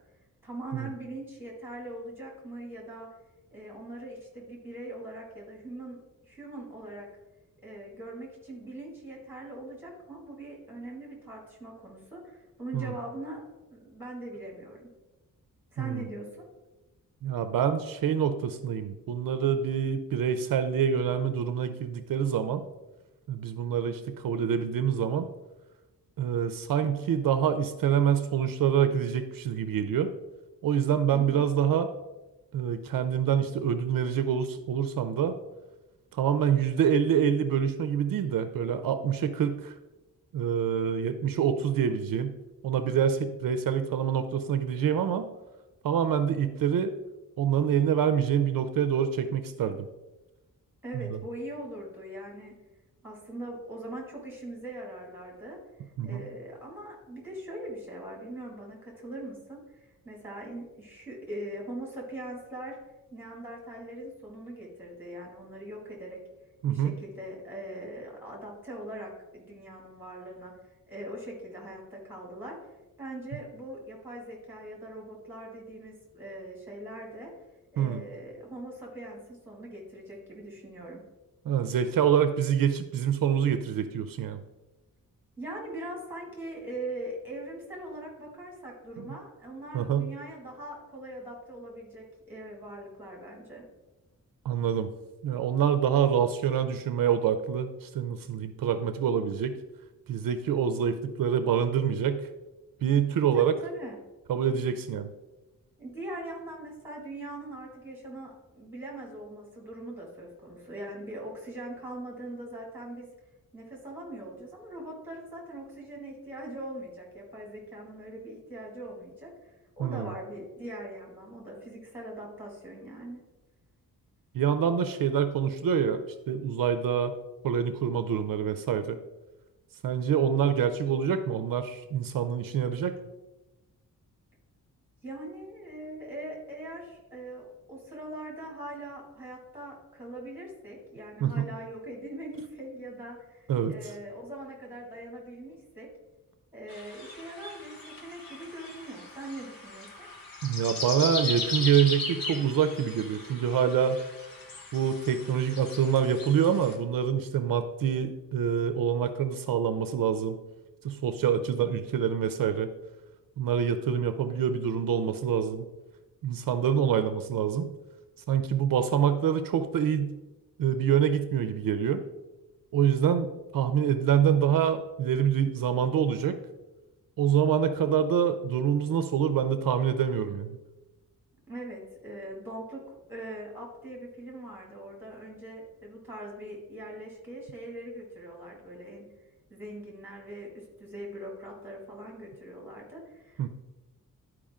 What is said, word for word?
Tamamen Hı. bilinç yeterli olacak mı ya da e, onları işte bir birey olarak ya da human human olarak e, görmek için bilinç yeterli olacak mı? Bu bir önemli bir tartışma konusu. Bunun Hı. cevabını ben de bilemiyorum. Sen Hı. ne diyorsun? Ya ben şey noktasındayım. Bunları bir bireyselliğe yönelme durumuna girdikleri zaman, biz bunları işte kabul edebildiğimiz zaman e, sanki daha istenemez sonuçlara gidecekmişiz gibi geliyor. O yüzden ben biraz daha e, kendimden işte ödün verecek olurs- olursam da tamamen yüzde elli elli bölüşme gibi değil de böyle altmışa kırk, e, yetmişe otuz diyebileceğim. Ona bireysel, bireysellik tanıma noktasına gideceğim ama tamamen de ipleri onların eline vermeyeceğim bir noktaya doğru çekmek isterdim. Evet, bu iyi olurdu. Yani aslında o zaman çok işimize yararlardı. Hı hı. Ee, ama bir de şöyle bir şey var. Bilmiyorum, bana katılır mısın? Mesela şu e, Homo sapiensler Neandertallerin sonunu getirdi. Yani onları yok ederek Hı bir hı. şekilde e, adapte olarak dünyanın varlığına e, o şekilde hayatta kaldılar. Bence bu yapay zeka ya da robotlar dediğimiz e, şeyler de Hı. e, Homo sapiens'in sonunu getirecek gibi düşünüyorum. Ha, zeka olarak bizi geçip bizim sonumuzu getirecek diyorsun yani. Yani biraz sanki e, evrimsel olarak bakarsak duruma, Hı onlar hı. dünyaya daha kolay adapte olabilecek e, varlıklar bence. Anladım. Yani onlar daha rasyonel düşünmeye odaklı, işte nasıl diyeyim, pragmatik olabilecek, bizdeki o zayıflıkları barındırmayacak bir tür Tabii olarak tabii. kabul edeceksin yani. Diğer yandan mesela dünyanın artık yaşanabilemez olması durumu da söz konusu. Yani bir oksijen kalmadığında zaten biz nefes alamıyor olacağız ama robotların zaten oksijene ihtiyacı olmayacak. Yapay zekanın öyle bir ihtiyacı olmayacak. O da Hı. var bir diğer yandan. O da fiziksel adaptasyon yani. Bir yandan da şeyler konuşuluyor ya, işte uzayda koloni kurma durumları vesaire. Sence onlar gerçek olacak mı? Onlar insanlığın işine yarayacak mı? Yani e, e- eğer e, o sıralarda hala hayatta kalabilirsek, yani hala yok edilmemişsek ya da Evet. e, o zamana kadar dayanabilmişsek e, işe yarar bir seçenek gibi görünüyor. Sen ne düşünüyorsun? Ya bana yakın gelecekte çok uzak gibi geliyor. Çünkü hala bu teknolojik atılımlar yapılıyor ama bunların işte maddi e, olanaklarının da sağlanması lazım. İşte sosyal açıdan ülkelerin vesaire bunlara yatırım yapabiliyor bir durumda olması lazım. İnsanların onaylaması lazım. Sanki bu basamakları çok da iyi e, bir yöne gitmiyor gibi geliyor. O yüzden tahmin edilenden daha ileri bir zamanda olacak. O zamana kadar da durumumuz nasıl olur ben de tahmin edemiyorum yani. Evet, e, Don't Look e, Up diye bir film vardı. Orada önce e, bu tarz bir yerleşkeye şeyleri götürüyorlardı. Böyle en zenginler ve üst düzey bürokratları falan götürüyorlardı. Hı.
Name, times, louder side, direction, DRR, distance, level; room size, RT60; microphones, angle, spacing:
voice 1, 0.4-3.1 3.5-6.0 6.2-7.1 7.6-13.4 13.7-14.9 15.7-16.5 31.1-31.4 50.8-52.5 53.0-55.6 56.0-62.8 63.1-66.2 66.7-70.5 70.9-72.6 73.0-77.3 77.7-81.0 85.4-93.7 103.3-104.0 105.8-113.1 113.5-123.2 135.0-145.9 146.5-150.1 181.5-189.1 189.5-193.5, right 1 dB, 5° right, -2 dB, 2.2 m, -41 dB
voice 2, 17.2-22.6 23.3-25.3 26.2-30.1 30.6-31.9 32.5-35.4 36.1-39.7 40.3-42.3 42.6-45.3 45.8-46.9 47.4-49.9 50.9-51.2 56.0-56.2 66.6-66.9 77.8-78.0 81.4-84.4 89.0-89.1 89.7-90.1 94.4-94.9 95.2-99.6 100.1-102.3 102.8-103.6 104.3-105.1 119.8-120.1 124.3-127.1 127.4-129.0 129.8-133.0 141.2-141.5 143.5-143.9 150.4-154.0 154.7-160.4 160.8-162.7 163.4-165.7 166.2-167.7 168.3-170.1 170.6-172.0 172.7-176.4 177.2-180.6 193.4-193.5, right 8 dB, 75° right, 10 dB, 0.5 m, -26 dB
sound 1, 146.7-156.7, left 3 dB, 75° left, 1.3 m, -37 dB
11.5 x 4.8 x 3.6 m, 1.1 s
wide cardioid pair, 170°, 34 cm